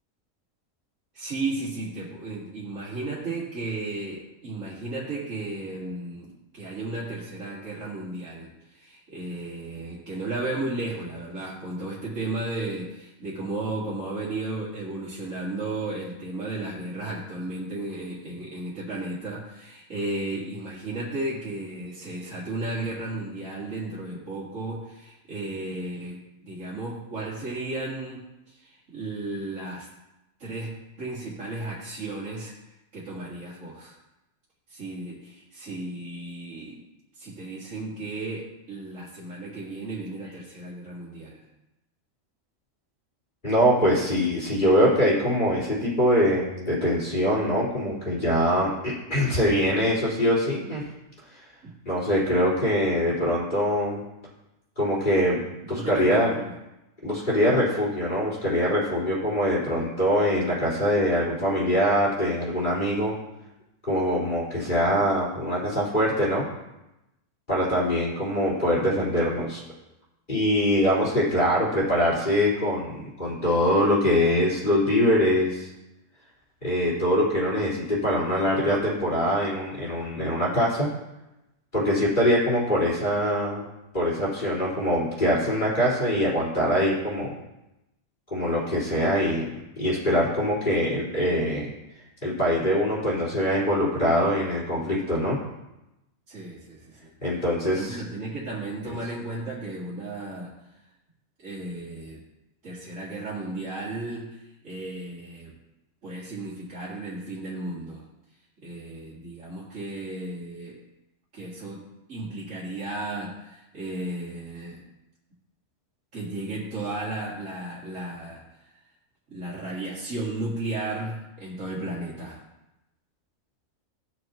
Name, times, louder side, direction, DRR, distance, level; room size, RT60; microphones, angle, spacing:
voice 1, 1.1-6.3 6.5-29.9 30.4-32.6 32.9-34.0 34.7-36.8 37.2-41.4 55.7-56.5 96.3-97.1 97.7-100.5 101.4-102.2 102.6-105.5 106.0-108.0 108.6-110.8 111.3-111.8 112.1-114.8 116.1-118.4 119.3-122.4, right 2 dB, 60° right, -8 dB, 2.4 m, -34 dB
voice 2, 43.4-50.8 51.9-54.0 54.8-55.4 55.7-56.3 57.0-63.1 63.8-66.5 67.5-69.6 70.3-75.7 76.6-80.9 81.7-83.6 83.9-87.3 88.3-91.7 92.2-95.4 97.2-98.0 98.9-99.0, equal, 35° left, -8 dB, 4.2 m, -23 dB
17.5 x 6.5 x 3.0 m, 0.94 s
omnidirectional pair, 1.5 m